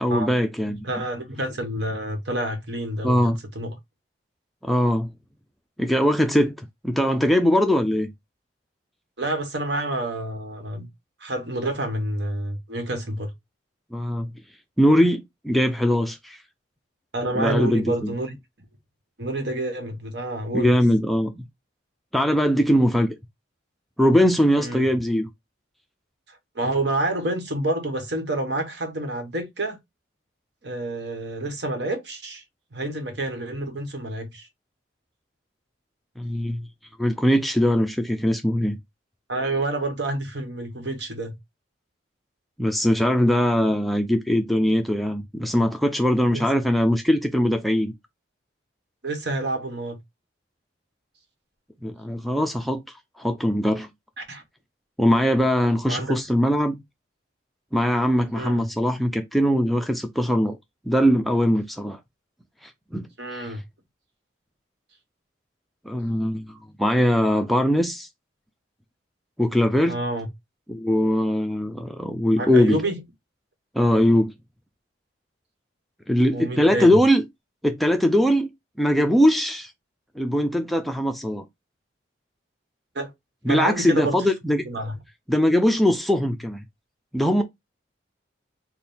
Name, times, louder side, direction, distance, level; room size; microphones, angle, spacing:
voice 1, 0.0-0.8 3.0-3.4 4.6-5.1 5.8-8.1 13.9-14.3 14.8-16.4 17.4-18.1 20.5-21.4 22.1-23.1 24.0-25.3 36.2-36.6 37.0-38.8 42.6-47.9 51.8-52.8 53.2-53.9 55.0-56.8 57.7-60.6 60.9-62.0 62.6-63.5 65.9-68.1 69.4-70.0 70.7-72.8 73.8-74.3 76.1-77.2 77.6-78.5 78.8-79.7 80.2-81.5 83.5-84.6 85.3-86.6 87.1-87.4, equal, ahead, 0.4 m, -21 dB
voice 2, 0.7-3.8 9.2-10.9 11.2-13.3 17.1-18.4 19.2-20.8 24.6-24.9 26.3-29.8 30.6-32.4 32.7-34.5 39.3-41.4 46.3-46.5 49.0-50.0 54.2-54.4 55.9-56.2 58.3-58.7 63.2-63.6 69.9-70.3 72.4-73.0 76.3-77.0 82.9-83.1 83.5-84.2 84.6-85.0, right 1 dB, 65° right, 1.1 m, -28 dB
4.3 x 2.2 x 3.4 m
head